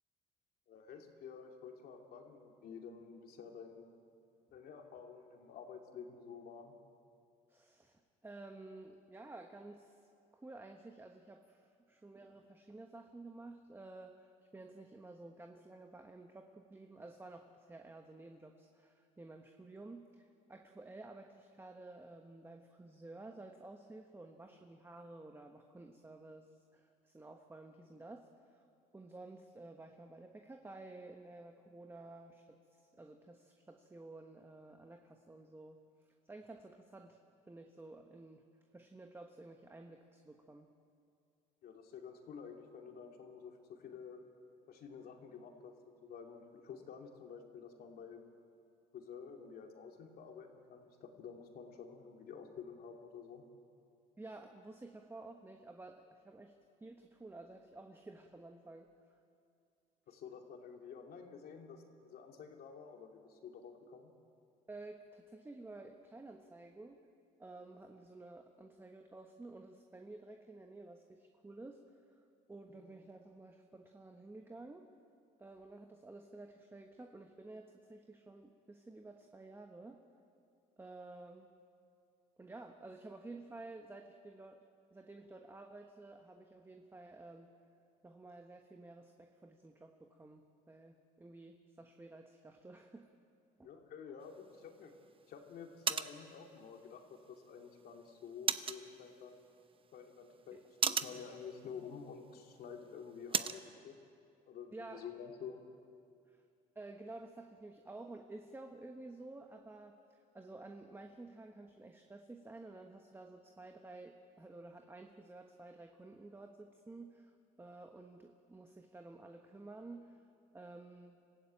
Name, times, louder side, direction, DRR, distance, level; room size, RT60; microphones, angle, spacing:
voice 1, 0.7-3.9 4.5-6.8 41.6-44.2 44.7-45.7 46.0-48.3 48.9-53.4 60.1-64.1 93.6-94.9 95.3-99.4 99.9-100.6 100.8-104.0 104.5-105.6, left 6 dB, 65° left, 2 dB, 2.8 m, -50 dB
voice 2, 7.5-9.9 10.3-26.5 26.7-28.6 28.9-35.8 36.2-37.2 37.5-38.4 38.7-40.7 54.2-56.5 56.8-58.9 64.7-67.0 67.4-72.2 72.5-74.9 75.4-80.0 80.8-81.5 82.4-84.6 84.9-87.5 88.0-93.1 93.6-93.7 100.5-100.6 104.7-105.1 106.3-106.4 106.7-117.3 117.6-120.2 120.5-121.2, right 2 dB, 15° right, 4 dB, 1.2 m, -52 dB
sound 1, 94.2-103.7, right 6 dB, 30° right, 0.8 m, -41 dB
25.0 x 15.5 x 8.9 m, 2.5 s
cardioid pair, 110°, 17 cm